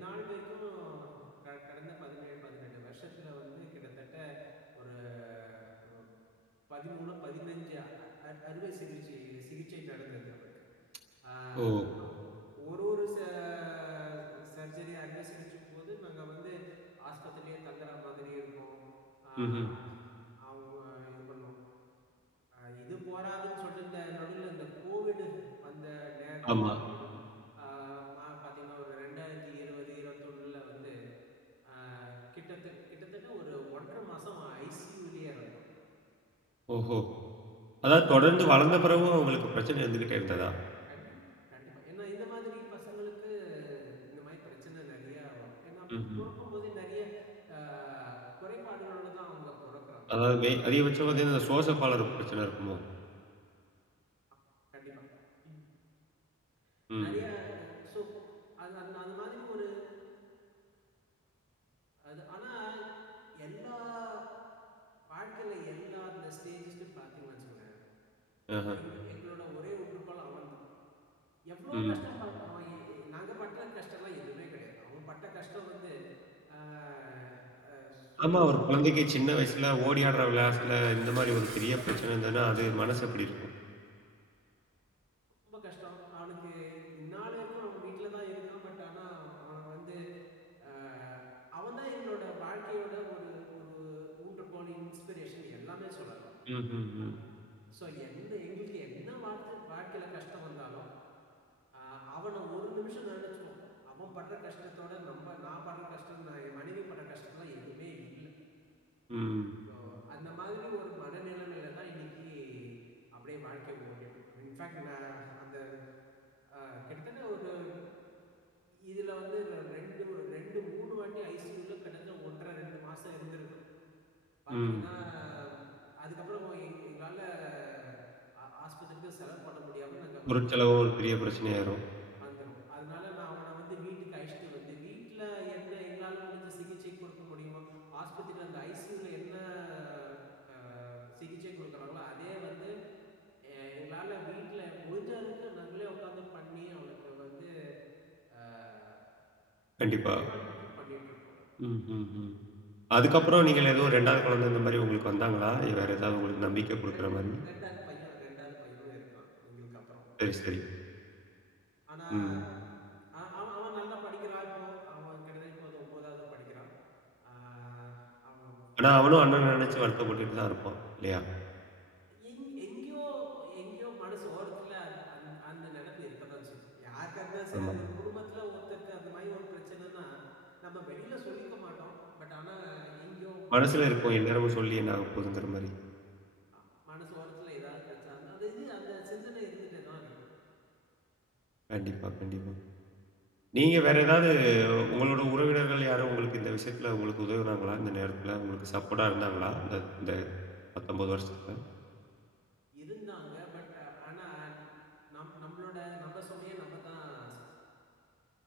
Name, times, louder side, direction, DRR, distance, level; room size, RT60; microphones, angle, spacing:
voice 1, 0.0-4.4 4.8-6.1 6.7-10.5 11.2-11.7 12.0-12.1 12.5-18.8 19.2-19.9 20.4-21.6 22.5-27.1 27.6-31.1 31.6-35.5 40.9-41.2 41.5-50.1 54.7-55.0 55.4-55.6 56.9-58.1 58.6-59.9 62.0-62.9 63.3-64.3 65.1-67.8 68.7-70.6 71.4-76.0 76.5-78.5 85.5-90.2 90.6-91.2 91.5-96.3 97.0-97.2 97.7-100.9 101.7-103.6 103.8-108.3 109.7-112.8 113.1-115.8 116.5-117.9 118.7-123.5 124.5-125.6 125.9-128.0 128.3-130.7 132.2-140.2 140.5-142.8 143.4-147.7 148.3-149.0 150.1-151.4 156.8-160.1 161.9-162.4 163.1-166.7 167.2-168.6 172.1-180.2 180.6-184.2 186.5-190.1 202.7-204.7 205.1-207.4, right 1 dB, 75° right, -1 dB, 4.0 m, -45 dB
voice 2, 11.6-11.9 19.4-19.7 26.4-26.8 36.7-37.1 37.8-40.6 45.9-46.2 50.1-52.8 56.9-57.2 68.5-68.8 71.7-72.0 78.2-83.3 96.5-97.2 109.1-109.5 124.5-124.9 130.3-131.8 149.8-150.2 151.6-152.4 152.9-157.4 160.2-160.6 162.1-162.4 168.8-170.7 171.0-171.2 177.5-177.7 183.5-185.7 191.7-192.5 193.5-200.3 200.9-201.6, right 1 dB, 25° right, 3 dB, 1.5 m, -28 dB
Dishes pots and pans, 80.7-83.1, right 3 dB, 55° right, 1.9 m, -44 dB
28.0 x 22.5 x 5.8 m, 2.3 s
head